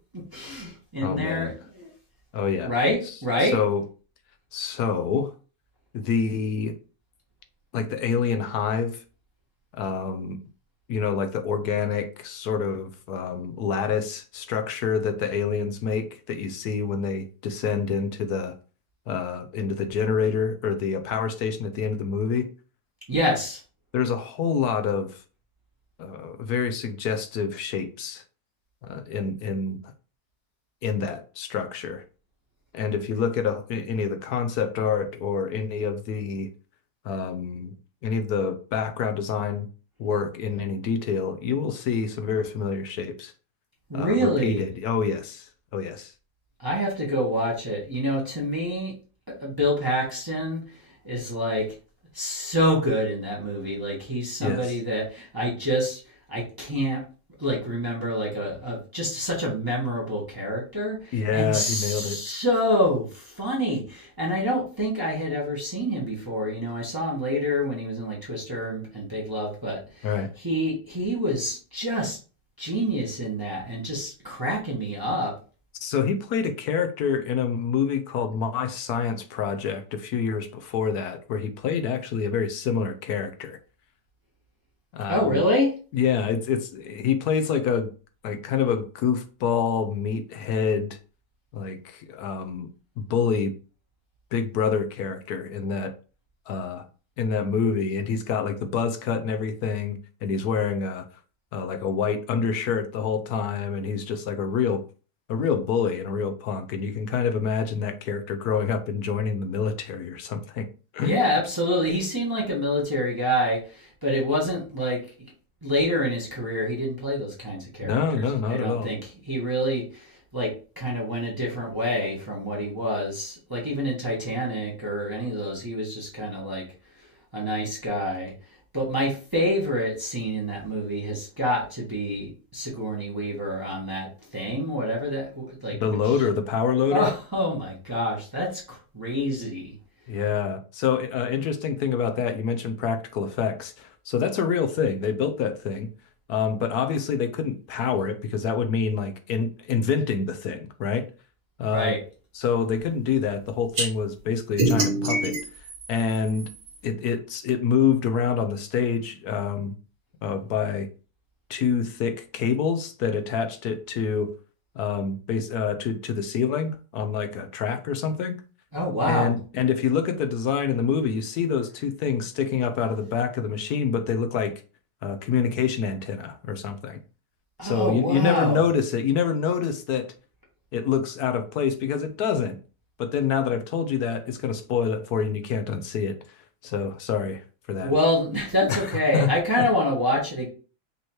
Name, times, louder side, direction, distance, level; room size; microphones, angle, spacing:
voice 1, 0.3-1.9 2.6-3.6 23.1-23.6 43.9-44.7 46.6-48.9 49.3-51.6 52.1-56.0 56.3-57.0 57.4-70.1 70.4-72.2 72.6-75.3 85.1-85.7 111.0-115.0 115.6-119.0 119.2-120.5 120.8-126.6 127.3-128.3 128.7-136.0 136.9-139.7 151.7-152.0 168.7-169.3 177.6-178.6 187.8-190.5, equal, 15° right, 1.3 m, -27 dB
voice 2, 1.0-1.5 2.3-2.7 3.4-3.8 4.5-5.3 5.9-6.8 7.7-9.0 9.7-10.4 10.9-18.5 19.1-22.5 23.9-25.1 26.0-28.2 28.9-29.8 30.8-32.0 32.7-36.5 37.0-37.7 38.0-39.7 40.0-43.3 43.9-46.1 54.4-54.6 61.1-62.2 70.0-70.3 75.8-83.6 84.9-85.4 85.9-87.9 88.2-91.0 91.5-92.7 93.0-93.5 94.3-95.9 96.5-96.8 97.2-101.0 101.5-104.8 105.3-110.7 110.9-111.3 117.8-118.9 135.7-137.1 140.1-145.9 146.3-151.1 151.6-151.9 152.3-155.4 155.9-156.5 156.8-159.7 160.2-160.9 161.5-164.3 164.7-168.4 169.0-174.5 175.0-177.0 177.6-180.1 180.7-182.6 183.0-186.2 186.6-187.4 187.7-187.9 188.7-188.8 189.1-189.3 189.6-189.7, left 6 dB, 85° left, 1.2 m, -26 dB
sound 1, 153.8-153.9 154.6-156.8, right 2 dB, 65° right, 1.7 m, -25 dB
5.4 x 3.1 x 3.0 m
omnidirectional pair, 1.6 m